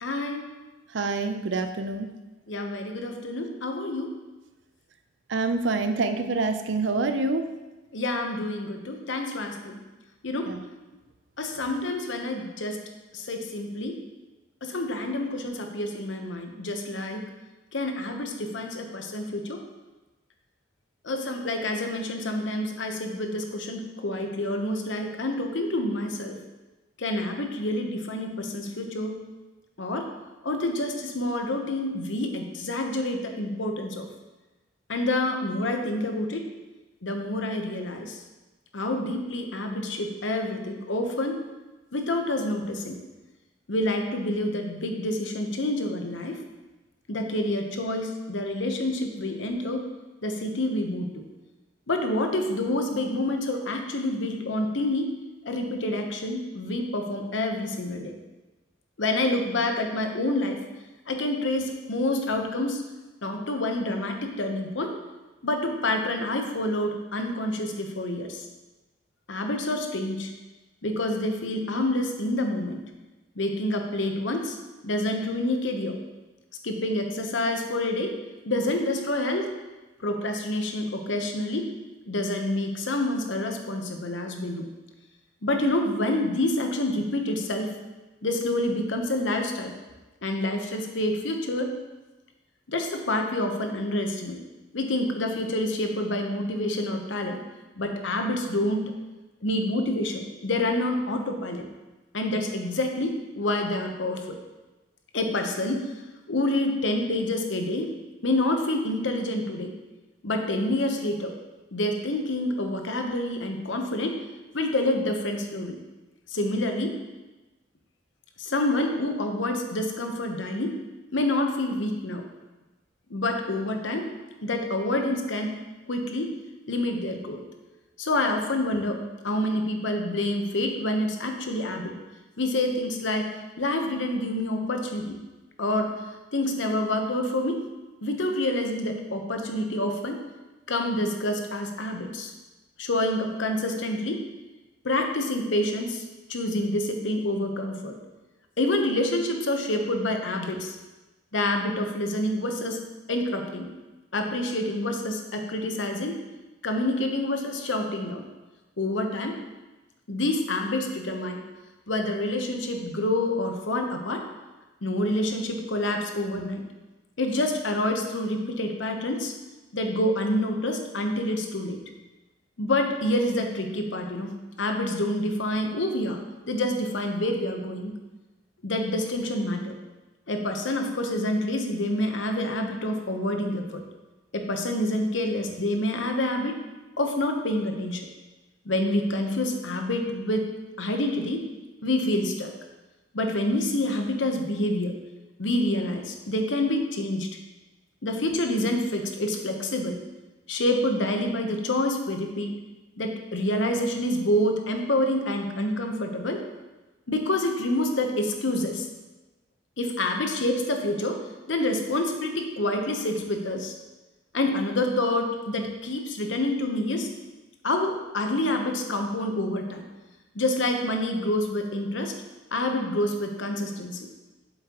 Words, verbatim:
Hi. Hi, good afternoon. Yeah, very good afternoon. How are you? I'm fine. Thank you for asking. How are you? Yeah, I'm doing good too. Thanks for asking. You know, Yeah. uh, sometimes when I just sit simply, uh, some random questions appears in my mind, just like, can habits define a person's future? Uh, some like as I mentioned, sometimes I sit with this question quietly, almost like I'm talking to myself. Can habit really define a person's future, or or they just a small routine we exaggerate the importance of? And the more I think about it, the more I realize how deeply habits shape everything, often without us noticing. We like to believe that big decisions change our life, the career choice, the relationship we enter, the city we move to. But what if those big moments are actually built on teeny, repeated action we perform every single day? When I look back at my own life, I can trace most outcomes not to one dramatic turning point, but to pattern I followed unconsciously for years. Habits are strange because they feel harmless in the moment. Waking up late once doesn't ruin a career. Skipping exercise for a day doesn't destroy health. Procrastination occasionally doesn't make someone irresponsible as we know. But you know, when these actions repeat itself, they slowly becomes a lifestyle. And lifestyles create future. That's the part we often underestimate. We think the future is shaped by motivation or talent, but habits don't need motivation. They run on autopilot. And that's exactly why they are powerful. A person who read ten pages a day may not feel intelligent today, but ten years later, their thinking, vocabulary, and confidence will tell a different story. Similarly, someone who avoids discomfort daily may not feel weak now, but over time, that avoidance can quickly limit their growth. So I often wonder how many people blame fate when it's actually habit. We say things like, life didn't give me opportunity, or things never worked out for me, without realizing that opportunity often come discussed as habits. Showing up consistently, practicing patience, choosing discipline over comfort. Even relationships are shaped by habits. The habit of listening versus interrupting, appreciating versus uh, criticizing, communicating versus shouting out. Over time, these habits determine whether relationship grow or fall apart. No relationship collapse overnight. It just erodes through repeated patterns that go unnoticed until it's too late. But here is the tricky part, you know. Habits don't define who we are, they just define where we are going. That distinction matter. A person, of course, isn't lazy, they may have a habit of avoiding effort. A person isn't careless, they may have a habit of not paying attention. When we confuse habit with identity, we feel stuck. But when we see habit as behavior, we realize they can be changed. The future isn't fixed, it's flexible, shaped daily by the choice we repeat. That realization is both empowering and uncomfortable because it removes that excuses. If habit shapes the future, then responsibility quietly sits with us. And another thought that keeps returning to me is how early habits compound over time. Just like money grows with interest, habit grows with consistency.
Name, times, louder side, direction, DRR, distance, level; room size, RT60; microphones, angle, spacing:
voice 1, 0.0-0.5 2.5-4.1 7.9-9.8 10.2-10.5 11.4-12.8 13.1-14.0 14.6-17.3 17.7-19.6 21.0-26.4 27.0-29.2 29.8-30.1 30.4-34.1 34.9-36.5 37.0-38.2 38.7-41.4 41.9-43.0 43.7-46.4 47.1-49.9 50.2-51.2 51.9-55.1 55.5-58.1 59.0-60.6 61.1-62.8 63.2-64.9 65.4-68.4 69.3-70.3 70.8-72.8 73.4-74.6 74.8-76.0 76.6-78.1 78.4-79.5 80.0-81.7 82.1-84.7 85.4-87.8 88.2-89.7 90.2-91.7 92.7-94.4 94.7-97.4 97.7-98.9 99.4-101.6 102.1-104.4 105.1-105.9 106.3-107.9 108.2-109.7 110.2-111.3 111.7-114.2 114.5-115.8 116.3-117.0 118.4-120.8 121.1-122.2 123.1-124.1 124.4-125.6 125.9-126.3 126.7-127.4 128.0-131.9 132.4-135.2 135.6-135.9 136.3-137.6 138.0-140.2 140.7-142.3 142.8-144.2 144.8-148.0 148.6-150.8 151.3-152.8 153.1-153.7 154.1-156.2 156.6-158.2 158.8-159.4 160.1-161.4 161.9-164.2 164.8-166.6 167.2-169.3 169.7-171.8 172.6-174.3 174.6-176.2 176.5-178.0 178.6-179.7 180.3-183.8 184.3-186.6 187.0-188.1 188.6-190.5 190.8-191.5 191.8-192.5 193.1-194.9 195.4-197.3 198.0-200.0 200.5-202.5 203.0-206.4 207.1-208.9 209.8-213.7 214.3-217.1 217.6-219.8 220.3-222.1 222.5-224.1, left 1 dB, 80° left, 4 dB, 0.9 m, -27 dB
voice 2, 0.9-2.1 5.3-7.4 10.5-10.6, right 3 dB, 75° right, 8 dB, 0.6 m, -26 dB
7.9 x 7.2 x 3.0 m, 1.1 s
head